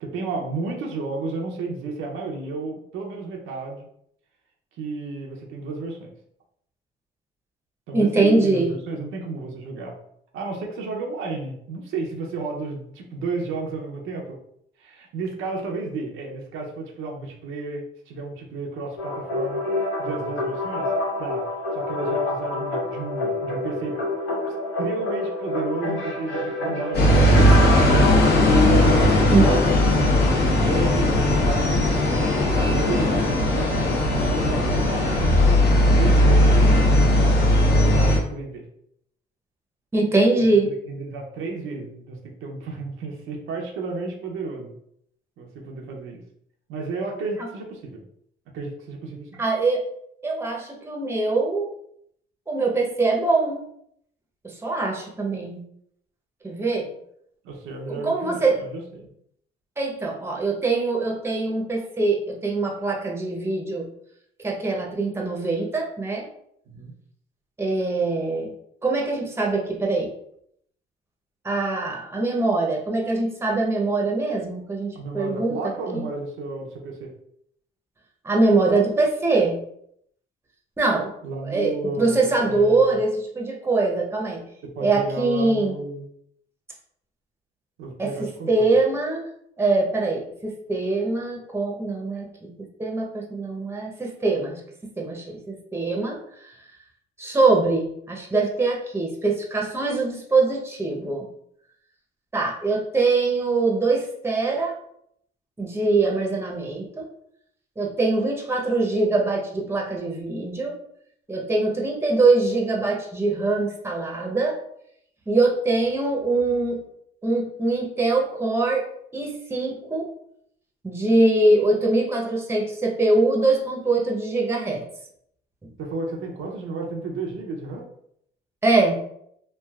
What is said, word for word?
Eu tenho ó, muitos jogos, eu não sei dizer se é a maioria, ou pelo menos metade, que você tem duas versões. Então, você não tem duas Entendi. versões, não tem como você jogar. A não ser que você jogue online. Não sei se você roda, tipo, dois jogos ao mesmo tempo. Nesse caso, talvez dê. É, nesse caso, se for, tipo, dar um multiplayer, se tiver um multiplayer cross-plataforma das duas versões, tá. Só que você vai precisar de um, de um, de um P C extremamente poderoso, porque ele vai ter que rodar os Entendi. Tem que renderizar três vezes. Então você tem que ter um P C particularmente poderoso para você poder fazer isso. Mas eu acredito que seja possível. Acredito que seja possível sim. Ah, eu, eu acho que o meu, o meu P C é bom. Eu só acho também. Quer ver? Eu sei, eu Como você. Eu sei. Então, ó, eu tenho, eu tenho um P C, eu tenho uma placa de vídeo que é aquela trinta noventa, né? Uhum. É, como é que a gente sabe aqui? Peraí. A, a memória. Como é que a gente sabe a memória mesmo? Que a gente a memória pergunta da placa aqui. Ou a memória do seu, do seu P C? A memória do P C. Não, no... é, processador, esse tipo de coisa. Calma aí. É aqui. É sistema. É, peraí. Sistema. Com, não, não é aqui. Sistema. Não, não é. Sistema. Acho que sistema. Achei. Sistema. Sobre. Acho que deve ter aqui. Especificações do dispositivo. Tá. Eu tenho dois tera de armazenamento. Eu tenho vinte e quatro gigabytes de placa de vídeo, eu tenho trinta e dois gigabytes de RAM instalada e eu tenho um, um, um Intel Core i cinco de oito mil e quatrocentos C P U, dois ponto oito de gigahertz. Você falou que você tem quantos gigabytes? trinta e dois gigabytes de RAM? É.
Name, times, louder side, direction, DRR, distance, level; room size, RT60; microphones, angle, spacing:
voice 1, 0.0-3.9 4.8-6.1 7.9-9.9 10.3-14.4 14.8-19.6 20.0-20.9 21.2-21.4 21.7-24.0 24.5-27.8 28.7-30.0 30.4-32.3 32.6-35.0 35.9-36.6 37.2-38.6 40.5-44.7 45.4-46.2 46.7-48.0 48.5-49.4 57.4-59.1 66.7-66.9 74.9-77.1 81.2-83.0 84.6-86.1 87.8-88.7 125.8-127.9, right 3 dB, 85° right, 0 dB, 0.7 m, -32 dB
voice 2, 7.9-8.7 29.3-29.4 39.9-40.7 49.4-49.8 50.2-51.7 52.5-53.6 54.4-55.6 56.4-56.9 57.9-58.6 59.8-63.9 64.4-66.3 67.6-68.5 68.8-70.1 71.4-75.6 75.9-76.1 78.2-79.6 80.8-81.1 81.4-84.4 84.8-85.8 88.0-89.2 89.6-92.5 92.8-94.6 95.0-96.2 97.2-101.3 102.3-104.8 105.6-107.0 107.8-110.7 111.3-114.6 115.3-116.8 117.2-118.9 119.1-120.1 120.8-124.8 128.6-129.0, right 3 dB, 10° right, -1 dB, 0.7 m, -23 dB
sound 1, 19.0-29.7, left 2 dB, 90° left, 1.4 m, -28 dB
sound 2, 26.9-38.2, left 1 dB, 55° left, 1.0 m, -18 dB
3.2 x 2.5 x 2.3 m, 0.71 s
cardioid pair, 90°, 20 cm